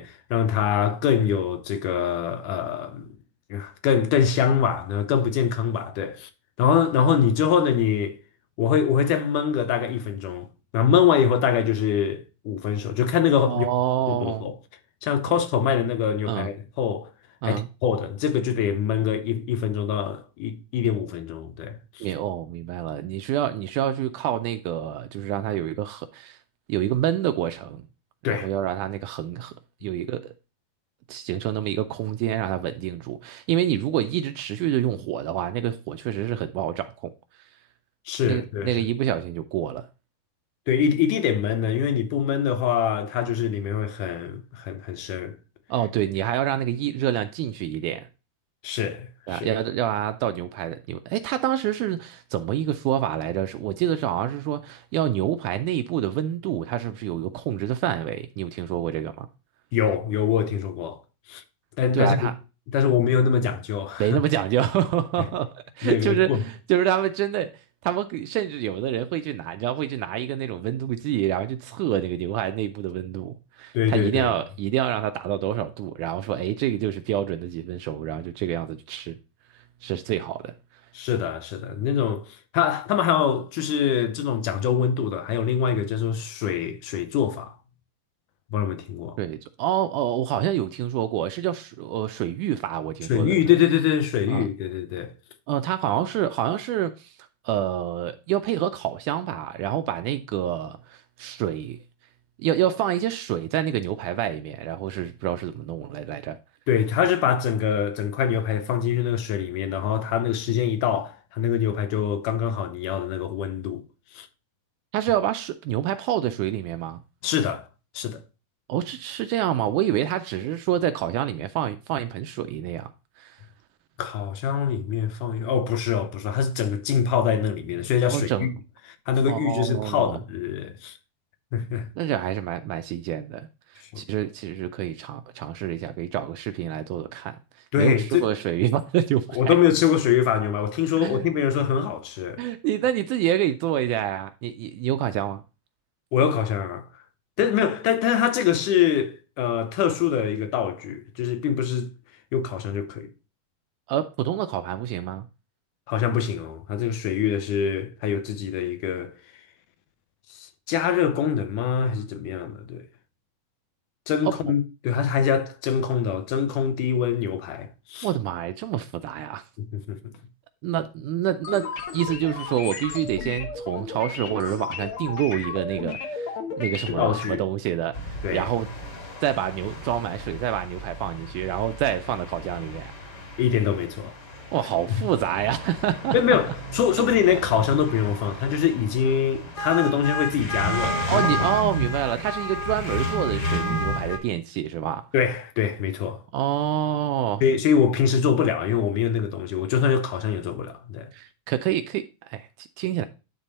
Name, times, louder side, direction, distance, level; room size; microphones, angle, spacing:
voice 1, 0.0-3.2 3.5-6.3 6.6-8.2 8.6-10.5 10.7-13.7 14.1-14.6 15.0-17.1 17.4-22.1 28.2-28.5 38.1-38.7 40.7-45.4 48.6-49.5 59.7-61.0 61.3-61.4 61.8-62.3 62.7-64.2 65.8-66.4 73.7-74.3 80.9-82.3 82.5-87.5 88.5-89.2 93.1-95.1 106.7-113.8 114.1-114.3 117.2-117.6 118.0-118.2 124.0-128.5 129.1-130.9 131.5-131.9 133.9-134.0 137.7-138.3 139.3-142.4 146.1-146.9 147.4-151.9 152.3-153.1 155.9-159.1 160.4-162.9 164.1-168.1 169.6-170.0 176.9-177.4 178.2-178.5 183.4-184.1 186.1-191.4 195.1-196.2 197.4-201.1, left 8 dB, 75° left, 2.3 m, -24 dB
voice 2, 13.5-14.5 16.3-16.5 17.4-17.7 22.0-26.4 26.7-27.8 28.3-29.5 29.8-30.3 31.1-37.1 38.3-39.9 45.7-48.1 49.3-59.3 61.9-62.3 64.0-65.5 65.8-67.5 67.8-79.2 79.8-80.5 89.2-93.4 94.3-94.5 95.5-97.1 97.5-101.8 102.4-106.4 114.9-117.0 118.7-122.9 123.2-123.4 128.1-128.5 129.3-130.2 132.0-133.5 133.7-137.4 137.8-139.5 141.0-141.3 142.4-145.4 153.9-155.3 164.3-164.4 168.0-169.4 170.6-171.7 171.9-178.7 179.2-182.9 184.5-186.2 191.1-195.1 196.3-197.4 201.1-203.1, right 12 dB, 80° right, 1.9 m, -27 dB
sound 1, 171.4-177.3, left 5 dB, 60° left, 1.4 m, -33 dB
sound 2, 177.9-194.2, equal, 35° left, 2.1 m, -32 dB
10.5 x 3.7 x 4.1 m
omnidirectional pair, 3.8 m